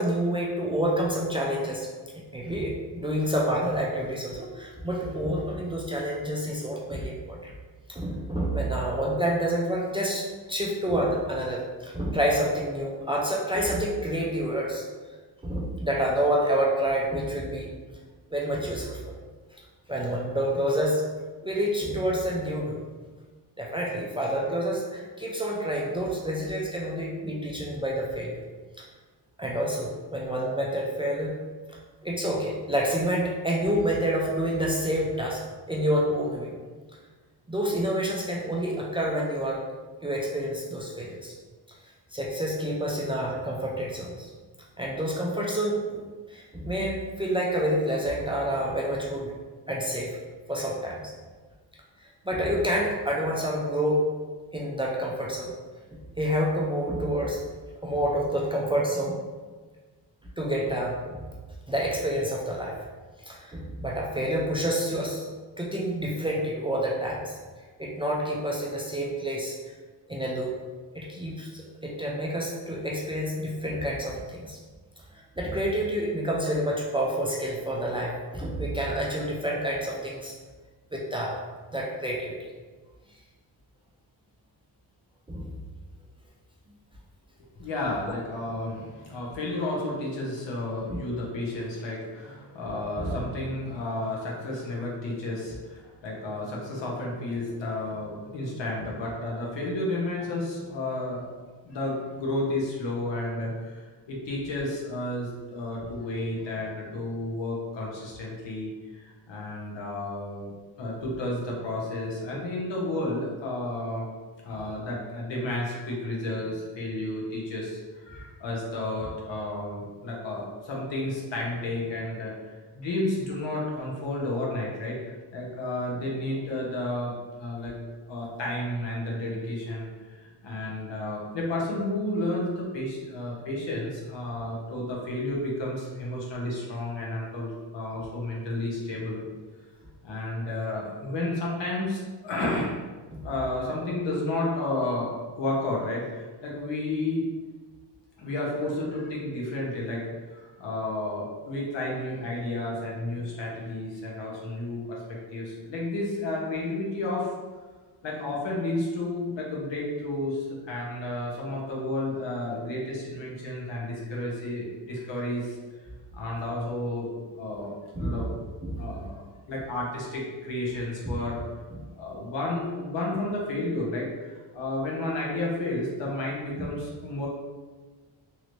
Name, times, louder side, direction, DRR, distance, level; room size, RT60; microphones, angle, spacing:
voice 1, 0.0-1.9 2.3-7.5 7.9-14.8 15.4-17.7 18.3-19.0 19.9-21.0 21.4-22.8 23.6-28.4 29.4-31.3 32.0-35.4 35.7-36.6 37.5-39.6 40.0-41.3 42.1-44.3 44.8-46.0 46.3-49.3 49.7-50.2 50.5-51.1 52.0-54.0 54.5-55.5 55.9-57.4 57.8-59.2 60.4-61.3 61.7-62.8 63.3-65.3 65.6-67.4 67.8-69.6 70.1-70.5 70.9-74.6 75.1-80.4 80.9-81.4 81.7-82.4 85.3-85.5 93.0-93.2 143.1-143.3 167.9-168.3 168.6-168.8 171.1-171.2 171.7-171.9 176.6-176.7, equal, 15° right, -3 dB, 0.3 m, -28 dB
voice 2, 87.5-101.3 101.6-110.5 110.8-114.0 114.4-122.3 122.7-125.0 125.3-127.7 128.1-139.2 140.0-142.8 143.2-147.2 148.2-150.0 150.3-157.3 158.0-165.6 166.1-167.1 167.3-168.3 168.8-171.4 172.0-177.3, left 2 dB, 85° left, -3 dB, 1.0 m, -32 dB
3.0 x 2.6 x 3.0 m, 1.4 s
wide cardioid pair, 120°, 42 cm